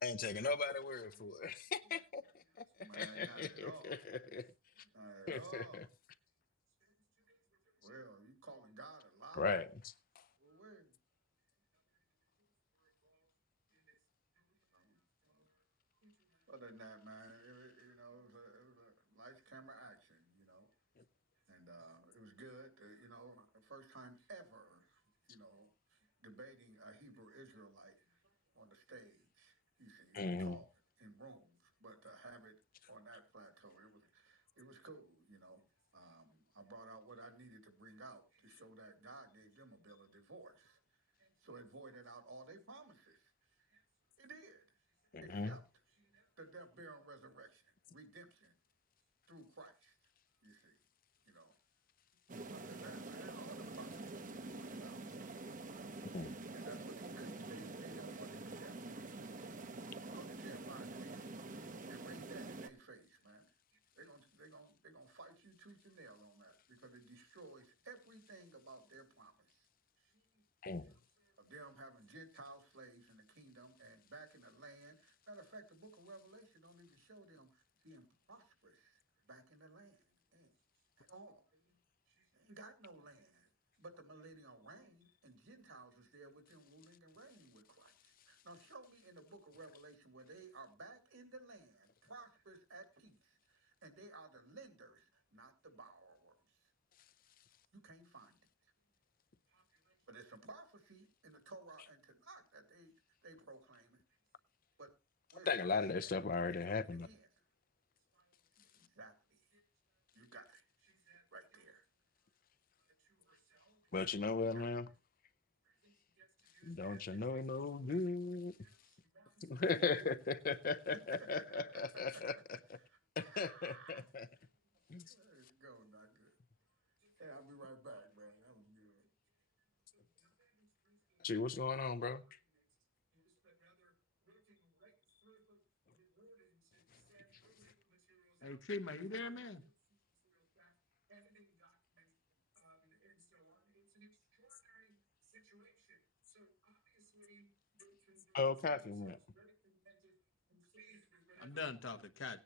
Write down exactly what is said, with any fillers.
I ain't taking nobody word for Man, not at all. it. Not at all. Well, you calling God a liar? Right. Well, where? Other than that, man, it, was- you know, it was, a, it was a lights, camera, action, you know, and uh, it was good. Uh, you know, the first time ever, you know, debating a Hebrew Israelite on the stage. You see, we hmm talk in rooms, but to have it on that plateau, it was, it was cool. You know, um, I brought out what I needed to bring out to show that God gave them a bill of divorce, so it voided out all their promises. It did, hmm except the death, burial, and resurrection, redemption through Christ. You see, you know. Other than that, man, all the promises was out. And that's what he meant. They, they, that's what he kept. Go to Jeremiah and read that in their face, man. They're gonna they gonna they gonna fight you tooth and nail on that because it destroys everything about their promise of them having Gentile slaves in the kingdom and back in the land. Matter of fact, the book of Revelation don't even show them being prosperous back in the land eh, at all. They ain't got no land. But the millennial reign and Gentiles is there with them ruling and reigning with Christ. Now show me in the book of Revelation where they are back in the land, prosperous at peace, and they are the lenders, not the borrowers. You can't find it. But it's a prophecy in the Torah and Tanakh that they, they proclaim it. But I where's think a the lot of that stuff already happened. end? Exactly. You got it right there. But you know what, man? Don't you know no good? There you go, not good. Hey, I'll be right back, man. That was good. Gee, what's going on, bro? Hey, T, man, you there, man? Oh, Kathy went. I'm done talking to Cat.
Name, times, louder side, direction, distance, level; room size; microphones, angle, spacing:
voice 1, 0.0-2.2 2.9-4.5 5.3-5.8 9.4-9.7 10.2-10.3 30.1-30.6 45.1-45.5 56.1-56.3 70.6-70.9 105.5-107.1 113.9-114.9 116.6-118.6 119.4-122.4 123.2-124.3 124.9-125.1 131.2-132.2 148.3-149.2, left 4 dB, 45° left, 0.6 m, -38 dB
voice 2, 1.1-1.5 1.8-1.9 2.4-4.0 4.8-5.9 6.8-9.5 10.4-10.9 11.7-11.8 12.7-13.3 13.7-14.0 14.4-15.0 15.2-15.7 15.9-20.7 21.5-30.7 31.0-32.6 32.9-35.6 35.9-40.8 41.2-43.8 44.2-44.8 45.2-45.6 46.0-48.5 49.3-50.0 50.4-50.8 51.2-51.6 52.5-55.4 55.9-59.0 59.4-59.5 60.0-63.5 63.9-69.7 70.0-70.4 70.8-79.0 79.2-80.5 81.0-81.8 82.1-83.5 83.8-96.7 97.7-98.4 99.5-102.9 103.2-104.0 104.8-104.9 105.3-107.4 108.1-109.6 110.1-111.9 112.8-113.9 114.2-114.6 115.6-117.4 117.7-118.0 118.6-120.2 120.9-121.0 121.3-122.2 122.8-124.0 124.4-124.5 124.9-126.3 127.0-129.1 129.9-132.6 133.1-134.0 134.2-135.6 135.9-138.6 138.9-140.0 140.2-140.7 141.1-142.1 142.6-145.0 145.3-146.0 146.3-150.2 150.5-151.6, right 2 dB, 75° right, 2.8 m, -57 dB
sound 1, 52.3-62.7, right 2 dB, 40° right, 0.8 m, -47 dB
voice 3, 138.4-139.6 151.4-152.4, left 3 dB, 60° left, 1.0 m, -43 dB
18.0 x 9.8 x 2.9 m
head